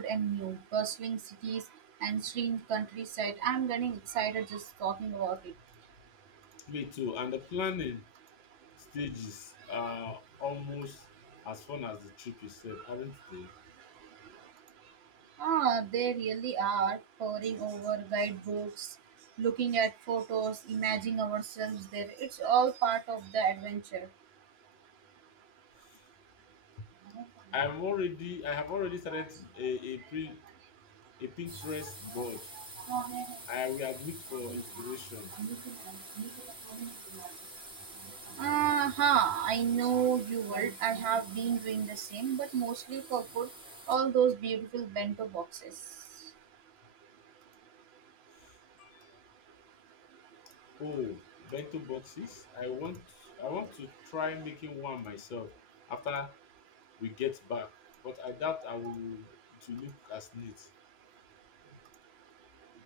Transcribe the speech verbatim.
and new, bustling cities and serene countryside. I'm getting excited just talking about it. Me too. And the planning stages are almost as fun as the trip itself, aren't they? Ah, they really are poring over guidebooks, looking at photos, imagining ourselves there. It's all part of the adventure. I'm already I have already started a, a pre a Pinterest board. I will admit for inspiration. Uh-huh, I know you would. I have been doing the same, but mostly for food. All those beautiful bento boxes. Oh, bento boxes. I want I want to try making one myself after we get back, but I doubt I will to look as neat.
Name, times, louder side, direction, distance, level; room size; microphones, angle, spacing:
voice 1, 0.0-1.6 2.0-5.4 15.4-18.9 19.4-24.1 27.1-27.2 29.1-29.2 32.2-32.3 32.9-33.4 34.5-34.6 35.4-36.3 36.7-37.3 38.4-43.5 43.9-45.7 58.8-58.9, right 8 dB, 65° right, 0.8 m, -31 dB
voice 2, 6.7-8.0 8.9-11.0 11.4-13.5 26.8-26.9 27.5-30.4 31.2-32.5 33.5-35.3 48.8-48.9 50.8-53.1 53.4-55.5 55.9-56.3 57.0-57.7 58.0-59.3 59.6-60.7, left 6 dB, 55° left, 0.5 m, -37 dB
sound 1, 31.5-44.1, right 1 dB, 5° right, 0.6 m, -48 dB
2.3 x 2.1 x 3.2 m
omnidirectional pair, 1.2 m